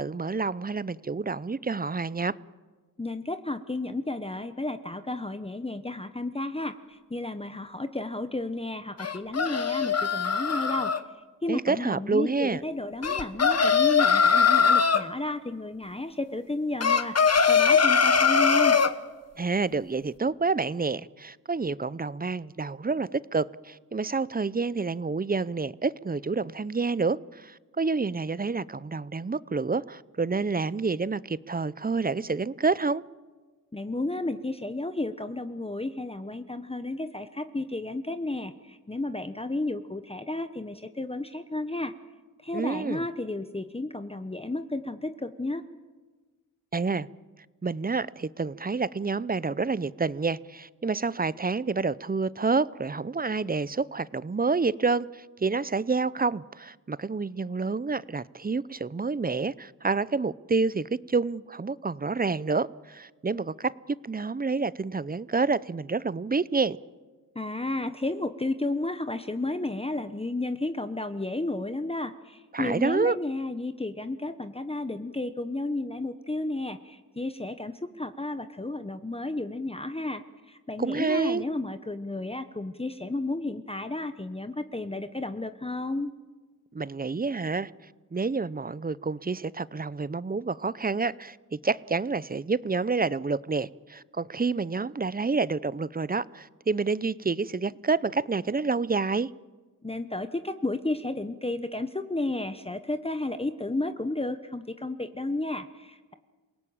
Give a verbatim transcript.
tự mở lòng hay là mình chủ động giúp cho họ hòa nhập? Nên kết hợp kiên nhẫn chờ đợi với lại tạo cơ hội nhẹ nhàng cho họ tham gia ha, như là mời họ hỗ trợ hậu trường nè, hoặc là chỉ lắng nghe á, mà chưa cần nói ngay đâu. Khi mà Ê, kết cộng hợp đồng luôn duy trì ha. thái độ đón nhận á, cũng như nhận cả những nỗ lực nhỏ đó, thì người ngại á, sẽ tự tin dần à, sau đó tham gia sâu hơn. À, được vậy thì tốt quá bạn nè. Có nhiều cộng đồng ban đầu rất là tích cực, nhưng mà sau thời gian thì lại nguội dần nè, ít người chủ động tham gia nữa. Có dấu hiệu nào cho thấy là cộng đồng đang mất lửa, rồi nên làm gì để mà kịp thời khơi lại cái sự gắn kết không? Bạn muốn á, mình chia sẻ dấu hiệu cộng đồng nguội, hay là quan tâm hơn đến cái giải pháp duy trì gắn kết nè? Nếu mà bạn có ví dụ cụ thể đó, thì mình sẽ tư vấn sát hơn ha. Theo bạn Ừm, á, thì điều gì khiến cộng đồng dễ mất tinh thần tích cực nhất? à, mình á thì từng thấy là cái nhóm ban đầu rất là nhiệt tình nha, nhưng mà sau vài tháng thì bắt đầu thưa thớt, rồi không có ai đề xuất hoạt động mới gì hết trơn, chỉ nói xã giao không. Mà cái nguyên nhân lớn á là thiếu cái sự mới mẻ, hoặc là cái mục tiêu thì cứ chung, không có còn rõ ràng nữa. Nếu mà có cách giúp nhóm lấy lại tinh thần gắn kết á, thì mình rất là muốn biết nghe. À, thiếu mục tiêu chung á, hoặc là sự mới mẻ là nguyên nhân khiến cộng đồng dễ nguội lắm đó. Nhiều Phải đó. nhóm đó nha, duy trì gắn kết bằng cách á, định kỳ cùng nhau nhìn lại mục tiêu nè, chia sẻ cảm xúc thật á, và thử hoạt động mới dù nó nhỏ ha. Bạn Cũng nghĩ ha, hay. nếu mà mọi người người á, cùng chia sẻ mong muốn hiện tại đó, thì nhóm có tìm lại được cái động lực không? Mình nghĩ á hả, nếu như mà mọi người cùng chia sẻ thật lòng về mong muốn và khó khăn á, thì chắc chắn là sẽ giúp nhóm lấy lại động lực nè. Còn khi mà nhóm đã lấy lại được động lực rồi đó, thì mình nên duy trì cái sự gắn kết bằng cách nào cho nó lâu dài? Nên tổ chức các buổi chia sẻ định kỳ về cảm xúc nè, sở thích á, hay là ý tưởng mới cũng được, không chỉ công việc đâu nha.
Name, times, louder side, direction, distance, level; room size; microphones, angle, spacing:
voice 1, 0.0-2.4 11.5-12.6 19.4-33.0 42.5-43.1 46.7-47.1 47.6-63.7 64.0-66.8 72.5-73.2 80.8-81.4 86.7-87.7 88.1-99.3, right 4 dB, 25° right, 0.7 m, -28 dB
voice 2, 3.0-10.9 11.4-18.8 33.7-41.9 42.4-45.6 67.3-86.1 99.8-106.1, left 2 dB, 15° left, 1.0 m, -32 dB
sound 1, 9.0-11.0 13.0-15.0 16.8-18.9, left 6 dB, 45° left, 1.3 m, -21 dB
27.5 x 18.0 x 8.8 m
cardioid pair, 65°, 34 cm